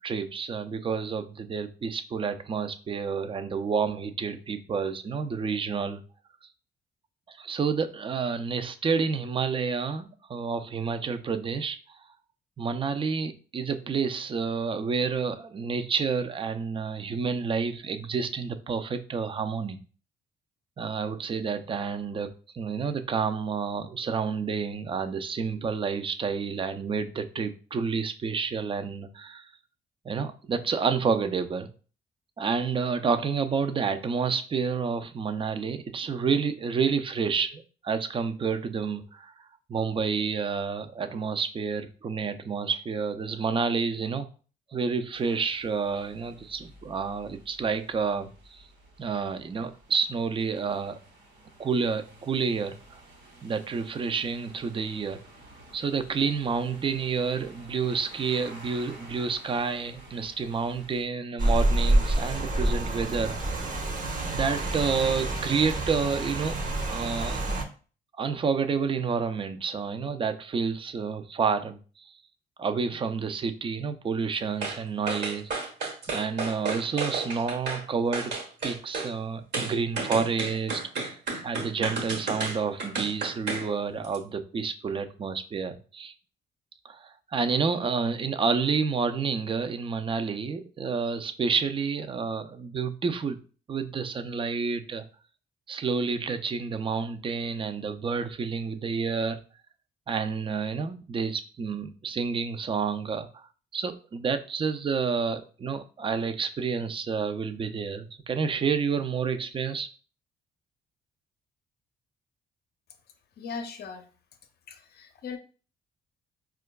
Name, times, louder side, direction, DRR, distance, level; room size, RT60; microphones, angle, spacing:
voice 1, 0.0-6.0 7.3-12.0 12.6-19.8 20.8-29.5 30.0-31.7 32.4-39.4 39.7-44.3 44.7-48.6 49.0-51.0 51.6-53.0 53.4-55.2 55.7-63.4 64.3-66.6 66.9-67.4 68.2-72.1 72.6-75.5 76.1-78.3 78.6-81.1 81.4-86.1 86.8-93.4 93.7-95.1 95.7-99.4 100.1-103.5 103.7-109.9, right 5 dB, 30° right, 9 dB, 0.4 m, -29 dB
sound 1, 45.1-61.0, right 1 dB, 90° right, 1.1 m, -51 dB
Rain, 61.4-67.6, right 1 dB, 45° right, 0.8 m, -27 dB
sound 2, 74.6-74.8 75.1-77.8 78.1-79.1 79.5-83.7 84.0-84.2, right 3 dB, 65° right, 1.1 m, -32 dB
voice 2, 113.4-114.1 114.7-115.4, left 5 dB, 60° left, 7 dB, 0.6 m, -38 dB
4.3 x 2.3 x 2.2 m, 0.38 s
supercardioid pair, 70°, 19 cm